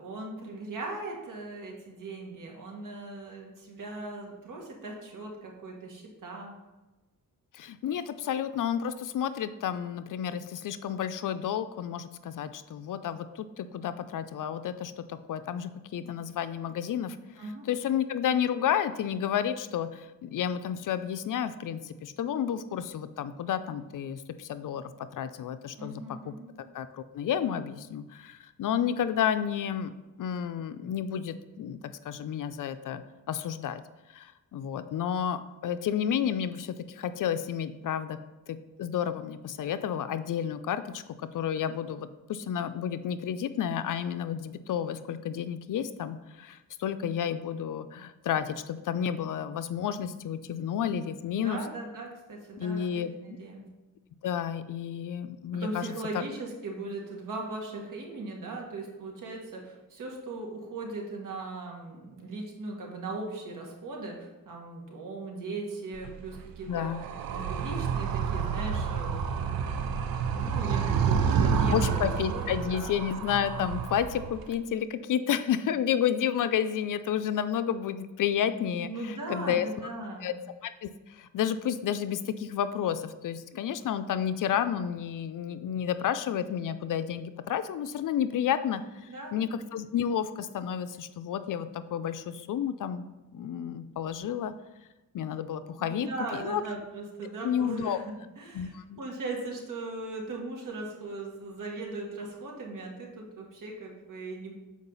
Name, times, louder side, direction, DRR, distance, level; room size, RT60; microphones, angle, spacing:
voice 1, 0.0-6.5 17.4-17.7 25.8-26.6 51.3-53.7 55.5-66.9 67.3-72.9 78.8-80.4 89.1-89.6 95.8-104.5, right 2 dB, 65° right, -1 dB, 1.8 m, -39 dB
voice 2, 7.5-17.2 17.7-24.8 25.2-26.3 26.7-29.9 30.2-33.0 33.3-33.8 34.1-38.2 38.5-41.0 41.3-51.6 52.6-53.1 54.2-56.2 66.7-67.0 71.5-79.7 80.2-80.3 80.6-88.8 89.3-93.0 93.3-94.5 95.1-96.1 96.4-96.6 97.4-98.0 98.5-99.0, left 9 dB, 65° left, 12 dB, 0.5 m, -31 dB
Animal, 65.9-74.5, right 6 dB, 80° right, 0.6 m, -29 dB
7.3 x 4.8 x 4.0 m, 1.1 s
cardioid pair, 95°, 34 cm